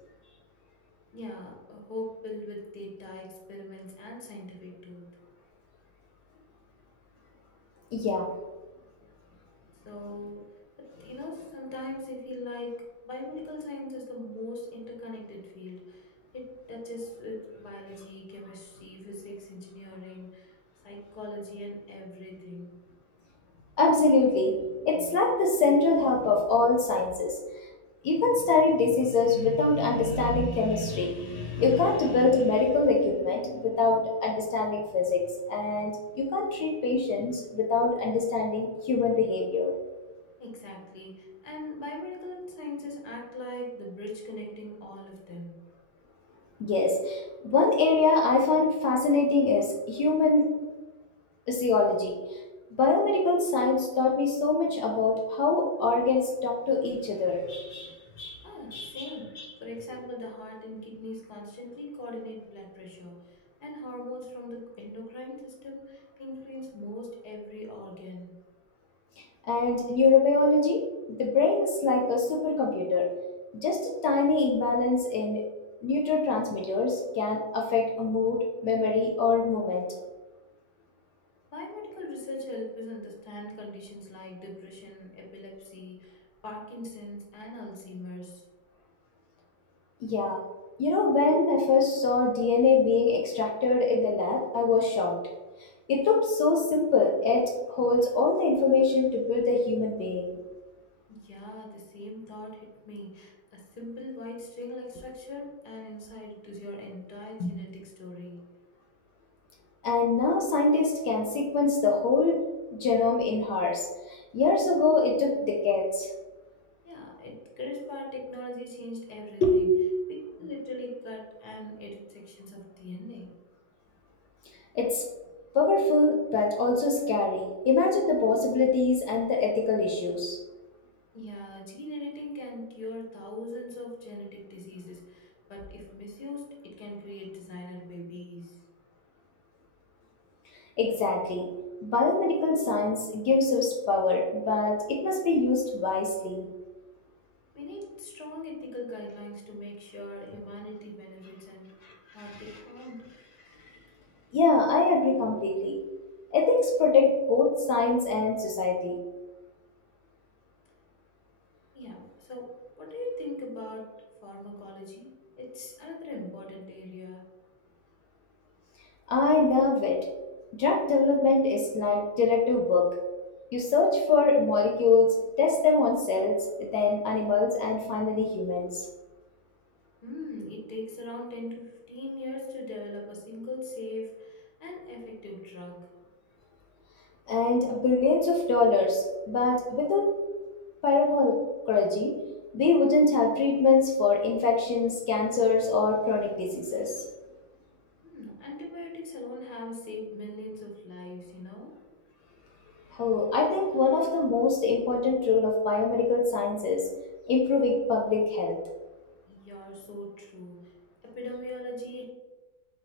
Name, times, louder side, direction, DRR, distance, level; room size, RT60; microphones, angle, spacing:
voice 1, 1.1-5.1 9.8-10.4 10.8-12.8 13.0-20.6 20.8-22.7 40.4-45.6 58.4-68.3 81.5-88.4 101.1-108.4 116.8-119.7 120.1-123.3 131.1-138.5 147.5-151.8 152.1-153.1 161.7-162.4 162.8-163.9 164.2-165.1 165.4-167.2 180.0-185.9 198.0-201.8 209.3-210.7 211.0-212.0, left 1 dB, 55° left, 0 dB, 0.5 m, -40 dB
voice 2, 7.9-8.3 23.8-24.5 24.8-27.4 28.0-35.2 35.5-39.7 46.6-50.5 51.5-52.4 52.8-58.4 58.7-59.0 69.5-70.8 71.1-73.1 73.6-75.4 75.8-79.9 90.0-90.4 90.8-95.2 95.9-100.4 109.8-112.4 112.8-116.1 119.4-119.6 124.7-125.0 125.5-130.4 140.8-141.5 141.8-146.4 152.3-152.4 154.3-155.7 156.3-159.0 169.1-170.0 170.6-172.8 173.5-175.1 175.4-178.8 187.3-190.1 190.8-191.3 191.7-192.1 192.5-196.9 202.9-206.8 207.3-208.5, left 4 dB, 70° left, 1 dB, 1.0 m, -24 dB
4.0 x 2.3 x 4.0 m, 1.1 s
omnidirectional pair, 2.1 m